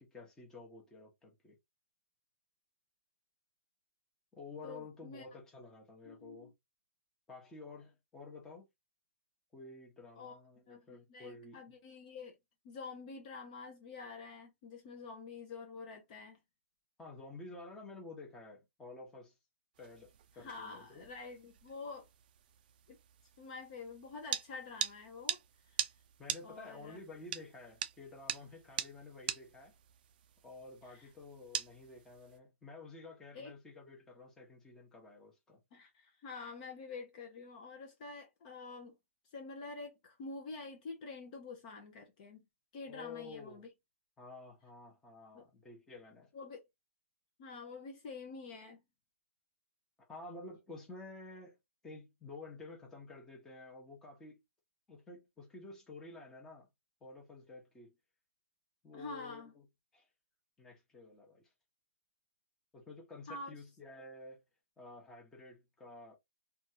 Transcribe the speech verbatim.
कि कैसी जॉब होती है डॉक्टर की। तो ओवरऑल तो बहुत मेरा अच्छा लगा था मेरे को वो। बाकी और और बताओ, कोई ड्रामा और या फिर लाइक कोई। अभी ये जॉम्बी ड्रामास भी आ रहे हैं जिसमें जॉम्बीज और वो रहता है। हाँ, zombies वाला ना मैंने वो देखा है, ऑल ऑफ अस डेड करके है हाँ जो। राइट, वो इट्स माय फेवरेट, बहुत अच्छा ड्रामा है वो। मैंने पता है और ओनली वही देखा है के ड्रामा में, खाली मैंने वही देखा है, और बाकी तो नहीं देखा है मैंने। मैं उसी का कह मैं एक, उसी का वेट कर रहा हूँ, सेकंड सीजन कब आएगा उसका। हाँ मैं भी वेट कर रही हूँ। और उसका सिमिलर एक मूवी आई थी ट्रेन टू बुसान करके, के ड्रामा ही है वो ओ, भी। हाँ हाँ हाँ, देखी है मैंने। वो भी, हाँ वो भी सेम ही है। हाँ मतलब उसमें एक दो घंटे में खत्म कर देते हैं, और वो काफी, उसमें उसकी जो स्टोरी लाइन है ना, ऑल ऑफ अस डेड की, हाँ वो नेक्स्ट लेवल है भाई। उसमें जो कंसेप्ट हाँ यूज किया है हाइब्रिड का,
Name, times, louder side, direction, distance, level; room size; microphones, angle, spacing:
voice 1, 0.0-1.6 4.3-6.5 7.3-8.7 9.5-11.7 17.0-19.3 19.8-21.1 26.2-29.7 30.4-35.6 42.9-43.6 44.2-46.3 50.1-51.6 51.8-54.4 54.9-56.7 57.0-57.9 58.8-59.7 59.9-60.1 60.6-61.5 62.7-64.4 64.8-66.1, left 3 dB, 5° left, 0.8 m, -51 dB
voice 2, 4.6-5.2 6.0-6.5 10.2-10.4 10.7-12.4 12.6-16.4 20.3-22.1 22.9-23.0 23.4-25.4 25.7-25.9 26.4-27.0 30.8-31.1 33.3-33.5 35.7-39.0 39.3-42.5 42.7-43.7 45.3-45.4 46.3-46.6 47.4-48.8 58.9-59.5 63.3-63.5, left 4 dB, 35° left, 0.6 m, -47 dB
sound 1, 19.8-32.4, right 10 dB, 40° right, 0.3 m, -43 dB
2.8 x 2.4 x 2.7 m
hypercardioid pair, 155°, 7 cm